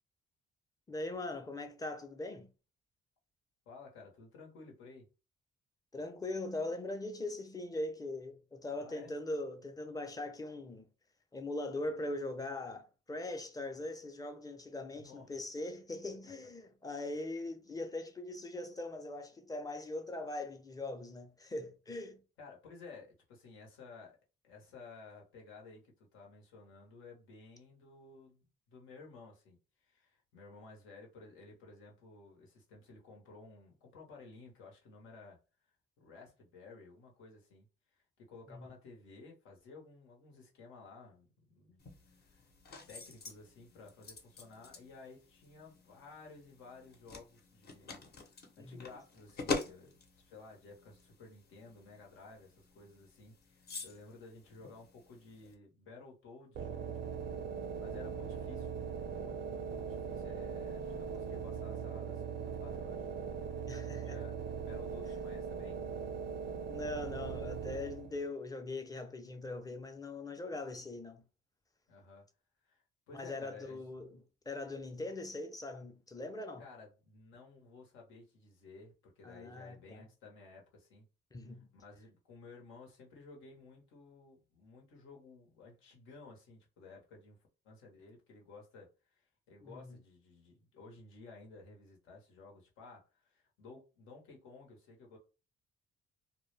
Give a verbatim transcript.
Daí, mano, como é que tá? Tudo bem? Fala, cara, tudo tranquilo e por aí? Tranquilo, tava lembrando de ti esse fim de aí que eu tava Ah, é? tentando, tentando baixar aqui um emulador para eu jogar Crash, Tarzan, esses jogos de antigamente no Nossa. P C. Aí ia até te pedir sugestão, mas eu acho que tu é mais de outra vibe de jogos, né? Cara, pois é, tipo assim, essa essa pegada aí que tu tá mencionando é bem do, do meu irmão, assim. Meu irmão mais velho, por- ele, por exemplo, esses tempos ele comprou um, comprou um aparelhinho que eu acho que o nome era Raspberry, alguma coisa assim, que colocava na Uhum. T V, fazia algum, alguns esquemas lá, técnicos assim para fazer funcionar e aí tinha vários e vários jogos de Uhum. antigráficos assim, de- sei lá, de época do Super Nintendo, Mega Drive, essas coisas assim. Eu lembro da gente jogar um pouco de Battletoads junto, mas era muito difícil, muito, muito, muito difícil. É, a gente não conseguia passar, sei lá, da segunda fase, eu acho. Já Battletoads tu conhece também? Não, não, eu até deu, joguei aqui rapidinho para eu ver, mas não, não jogava esse aí, não. Aham. Pois Mas é, era cara, a gente- do, era do Nintendo esse aí, tu sabe? Tu lembra, não? cara, não vou saber te dizer, porque daí já é Ah, bem tá. antes da minha época, assim. Mas com meu irmão eu sempre joguei muito, muito jogo antigão, assim, tipo, da época de infância dele, porque ele gosta, ele gosta Uhum. de, de- de, hoje em dia ainda revisitar esses jogos, tipo, ah, Don- Donkey Kong, eu sei que eu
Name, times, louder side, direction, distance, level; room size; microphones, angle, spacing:
voice 1, 0.9-2.5 5.9-10.9 11.3-22.2 38.5-38.7 48.6-48.8 60.8-61.1 63.7-64.2 66.7-71.2 73.1-76.6 79.2-80.1 81.3-81.7 89.6-90.0, left 2 dB, 20° left, 0.5 m, -41 dB
voice 2, 3.7-5.1 8.8-9.1 14.9-15.3 22.4-24.2 24.4-29.6 29.8-35.4 36.0-37.7 37.9-41.8 42.2-42.4 42.9-50.0 50.3-57.1 57.8-58.7 59.1-63.1 64.0-65.8 71.9-72.3 72.6-73.8 76.6-81.1 81.7-87.4 87.6-95.2, left 3 dB, 90° left, 0.9 m, -55 dB
sound 1, 41.8-55.5, left 3 dB, 55° left, 0.8 m, -46 dB
sound 2, 56.6-68.3, right 7 dB, 55° right, 0.4 m, -40 dB
2.2 x 2.1 x 3.2 m
cardioid pair, 90°, 20 cm